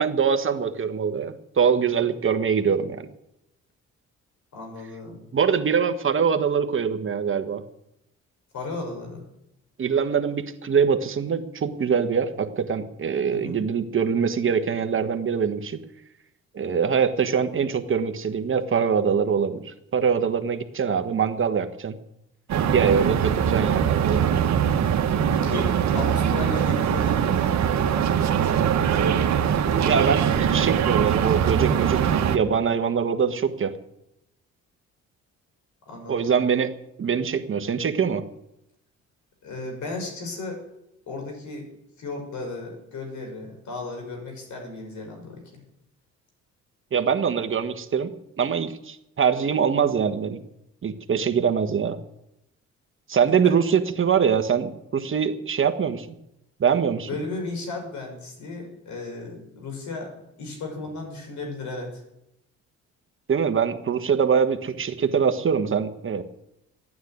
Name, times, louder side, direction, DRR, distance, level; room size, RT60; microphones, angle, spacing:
voice 1, 0.0-3.1 5.3-7.6 9.8-15.8 16.5-22.0 22.7-24.4 29.8-33.7 36.1-36.7 37.0-38.2 46.9-48.1 48.4-50.4 50.8-52.0 53.1-56.1 56.6-57.1 63.3-66.2, right 6 dB, 45° right, 8 dB, 1.4 m, -23 dB
voice 2, 4.5-5.2 8.5-9.3 13.3-13.6 25.3-27.5 27.8-28.2 35.9-36.4 39.4-40.6 41.1-41.7 42.0-45.6 53.3-53.5 57.1-60.1 60.4-62.0, left 3 dB, 70° left, 2 dB, 6.2 m, -35 dB
sound 1, 22.5-32.4, right 8 dB, 65° right, 1.5 m, -22 dB
13.5 x 9.5 x 9.5 m, 0.84 s
cardioid pair, 90°, 30 cm